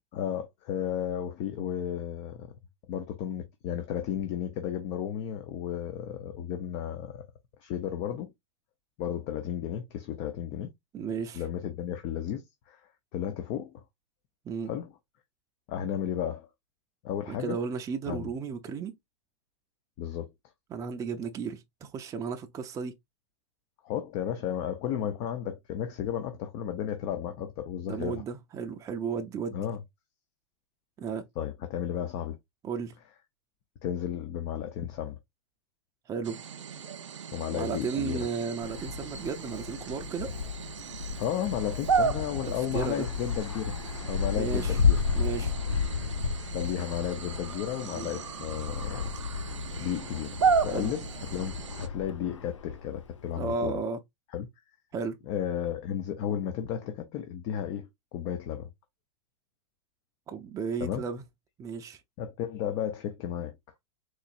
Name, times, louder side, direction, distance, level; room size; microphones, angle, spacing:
voice 1, 0.1-2.5 2.9-7.3 7.6-8.3 9.0-10.7 11.3-12.8 13.1-13.8 14.7-14.9 15.7-16.5 17.0-17.6 18.1-18.3 20.0-20.3 23.8-28.2 29.5-29.8 31.4-32.4 33.8-35.2 37.3-38.3 41.2-43.8 44.1-45.0 46.5-49.3 49.8-50.4 50.6-53.8 54.3-54.5 55.3-58.7 60.8-61.0 62.2-63.5, left 10 dB, 40° left, 0.7 m, -33 dB
voice 2, 10.9-11.4 14.5-14.7 17.3-19.0 20.7-22.9 27.8-29.6 31.0-31.3 32.6-32.9 36.1-36.4 37.5-40.3 42.3-43.1 44.3-44.8 45.1-45.5 47.9-48.1 50.7-50.9 53.4-54.0 54.9-55.2 60.3-61.2 61.6-62.0, right 5 dB, 20° right, 0.5 m, -34 dB
sound 1, 36.2-51.9, right 6 dB, 90° right, 0.6 m, -34 dB
Wind, 38.6-53.5, left 6 dB, 90° left, 0.6 m, -33 dB
4.0 x 3.1 x 2.5 m
hypercardioid pair, 110°, 15 cm